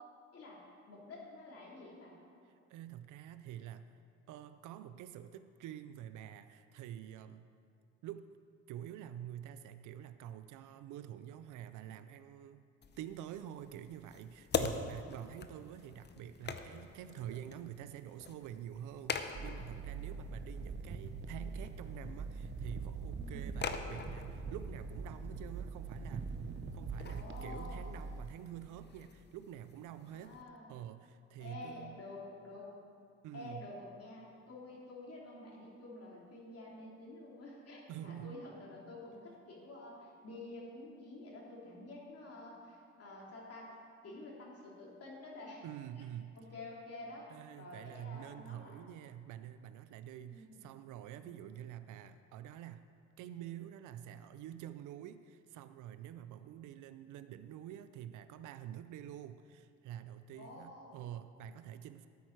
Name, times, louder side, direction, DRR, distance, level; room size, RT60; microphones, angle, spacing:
voice 1, 0.8-2.2 23.1-23.5 27.1-27.8 30.1-30.7 31.4-32.7 33.3-43.8 44.0-45.6 46.4-47.3 47.6-48.8 50.3-50.6 51.1-51.4 60.3-60.9, left 2 dB, 50° left, -4 dB, 3.1 m, -49 dB
voice 2, 2.4-4.0 4.3-7.5 8.0-8.3 8.7-12.7 13.0-26.3 26.7-30.4 30.7-32.0 33.2-33.7 37.9-38.4 45.6-46.4 47.3-52.8 53.2-62.1, right 11 dB, 80° right, 12 dB, 0.5 m, -47 dB
sound 1, 12.8-30.4, left 5 dB, 35° left, 0.7 m, -45 dB
sound 2, 19.3-28.2, right 4 dB, 40° right, 0.8 m, -43 dB
12.5 x 9.1 x 4.6 m, 2.4 s
cardioid pair, 90°, 30 cm